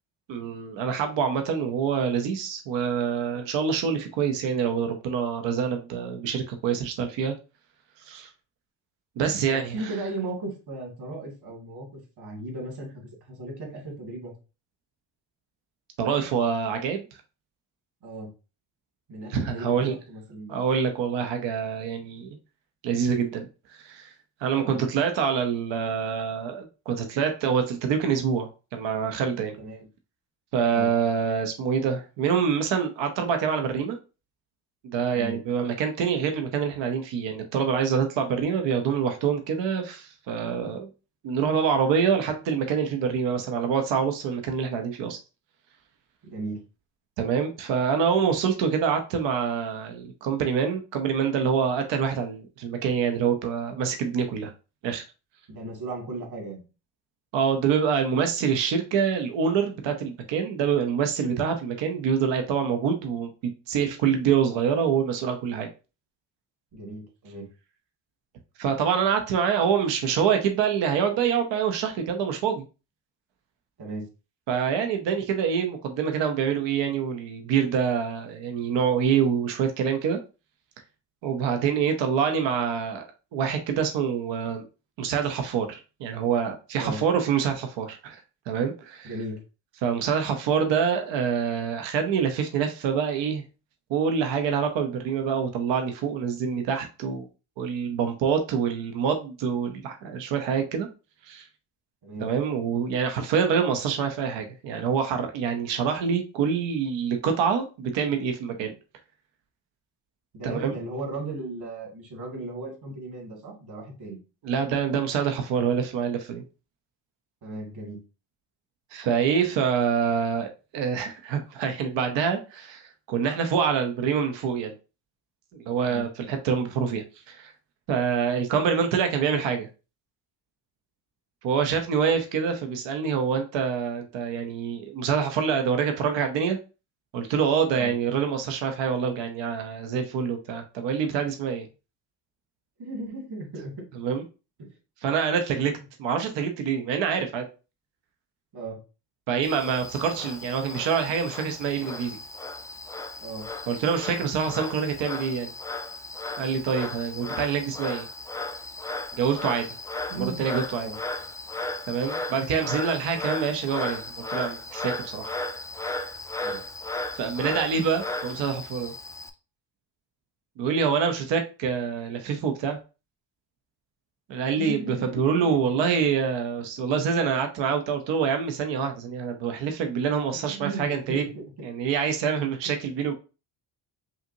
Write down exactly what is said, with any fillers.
إمم، أنا حابّه عامةً وهو لذيذ، وإن شاء الله الشغل فيه كويس يعني لو ربنا رزقنا ب بشركة كويسة نشتغل فيها. بس طب يعني. احكي لي كده اي موقف آه، طرائف او مواقف عجيبه مثلا حكس- حصلت لك اخر تدريب رحت. طرائف وعجائب. اه، من اخر تدريب انت هاقول رحته مثلا. هاقول لك والله حاجة يعني لذيذة جدًا. أنا لمّا كنت طلعت على ال كنت طلعت هو التدريب كان أسبوع، كان مع خالدة يعني. تمام. اه. فاسمه إيه ده، منهم مثلًا قعدت أربع أيام على بريمة. ده يعني امم. بيبقى مكان تاني غير المكان اللي إحنا قاعدين فيه، يعني الطلبة اللي عايزة تطلع بريمة بياخدوهم لوحدهم كده. ف بنروح بقى بعربية لحد المكان اللي فيه البريمة، مثلًا على بُعد ساعة ونص من المكان اللي إحنا قاعدين فيه أصلًا. جميل. تمام. فأنا أول ما وصلت وكده قعدت مع الكومباني مان الكومباني مان ده اللي هو أتقل واحد على في المكان، يعني اللي هو بيبقى ماسك الدنيا كلها من الآخر. ده مسؤول عن كل حاجه يعني. اه، ده بيبقى الممثل الشركة الأونر بتاعت المكان، ده بيبقى الممثل بتاعها في المكان، بيفضل قاعد طبعا موجود وبيتسأل في كل كبيرة وصغيرة، وهو المسؤول عن كل حاجة. جميل تمام. فطبعا أنا قعدت معاه، هو مش مش هو أكيد بقى اللي هيقعد بقى يقعد معايا ويشرح لي الكلام ده، مش فاضي. تمام. فيعني اداني كده ايه مقدمة كده هم بيعملوا ايه يعني، والبير ده يعني نوعه ايه، وشوية كلام كده. وبعدين ايه طلعني مع واحد كده اسمه آه، مساعد الحفار. يعني هو في اه. حفار وفي مساعد حفار. تمام. جميل. فمساعد الحفار ده آه، خدني لففني لفة بقى ايه، كل حاجة لها علاقة بالبريمة بقى، وطلعني فوق ونزلني تحت و... والبمبات والمض وشوية حاجات كده. تمام. تمام. ويعني حرفيا الراجل ما قصرش معايا في اي حاجه، يعني هو حر... يعني شرح لي كل قطعه بتعمل ايه في المكان. ده ال- تمام. ده اللي هو الراجل ال- مش الراجل اللي هو الكومباني مان ده، صح؟ ده واحد تاني. لا، ده ده مساعد الحفار هو لف معايا اللفه دي. تمام جميل. فايه ف يعني بعدها كنا احنا فوق على البريمه من فوق يعني، اللي هو امم. في الحته اللي هم بيفروا فيها. فالكاميرا مان طلع كان بيعمل حاجه. فهو شافني واقف كده فبيسالني هو انت انت يعني مساعد الحفار اللي وراك بيفرجك على الدنيا. قلت له اه، ده اه. يعني الراجل ما قصرش معايا في حاجه والله، يعني زي الفل وبتاع. طب قال لي بتاع دي اسمها ايه؟ تمام. فانا انا اتلجلجت، ما اعرفش اتلجلجت ليه مع اني عارف عادي. اه. فايه ما, ما افتكرتش ال- يعني هو كان بيشاور على حاجه مش فاكر اسمها ايه بالانجليزي. اه. فقلت له مش فاكر بصراحه، اصل أنا ممكن اقول لك هي بتعمل ايه يعني. قال لي طيب تمام، والبتاع اللي هناك دي اسمها ايه؟ جاوبته عادي. المره التانيه جاوبته عادي. اه. تمام. بعد كده مسألني على حاجه كمان ما عرفش اجاوب عليها، قلت له مش فاكر بصراحه. اه. فبنادى عليه بقى هو مساعد حفار ده. بيقول لي هو انا مش قلت لك آه، لففه وبتاع. قال لي فبيقول له والله يا أست- والله يا استاذ انا قعدت معاه وبتاع. قلت له يا عم ثانيه واحده ثانيه، انا بحلف لك بالله ان هو ما قصرش معايا في حاجه، انت ليه يعني ليه عايز تعمل مشاكل بينه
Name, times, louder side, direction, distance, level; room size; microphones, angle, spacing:
voice 1, 0.3-7.3 8.1-8.3 9.2-9.9 16.0-17.0 19.3-20.0 20.5-22.3 22.8-23.5 23.8-24.1 24.4-29.5 30.5-34.0 34.8-40.9 41.2-45.2 47.2-54.5 54.8-55.0 57.3-65.7 68.6-72.6 74.5-80.2 81.2-84.7 85.0-88.2 88.5-89.1 89.8-93.4 93.9-97.3 97.6-100.9 101.2-101.5 102.2-108.7 110.4-110.7 114.4-116.4 118.9-124.7 125.5-127.5 127.9-129.7 131.4-136.6 137.1-141.7 143.9-144.2 145.0-145.7 146.0-147.5 149.3-152.2 153.7-155.5 156.4-158.1 159.2-159.6 160.1-160.9 161.9-165.3 167.1-168.9 170.6-172.8 174.3-181.3 181.6-183.1, right 7 dB, 85° right, 0.9 m, -26 dB
voice 2, 9.5-14.3 18.0-18.3 19.1-20.6 24.6-24.9 29.6-29.9 30.7-30.9 35.1-35.4 46.2-46.6 55.5-56.6 66.7-67.5 73.8-74.1 86.8-87.0 89.0-89.4 102.0-102.3 110.3-114.2 117.4-118.0 125.8-126.1 137.7-137.9 142.8-143.8 144.6-144.7 145.5-145.6 148.5-148.8 153.2-153.5 160.1-160.5 160.8-161.0 166.4-166.6 174.6-175.8 180.3-181.5, right 2 dB, 60° right, 2.5 m, -36 dB
Frog, 149.4-169.3, left 2 dB, 10° left, 0.3 m, -35 dB
5.6 x 2.7 x 2.7 m
cardioid pair, 100°, 43 cm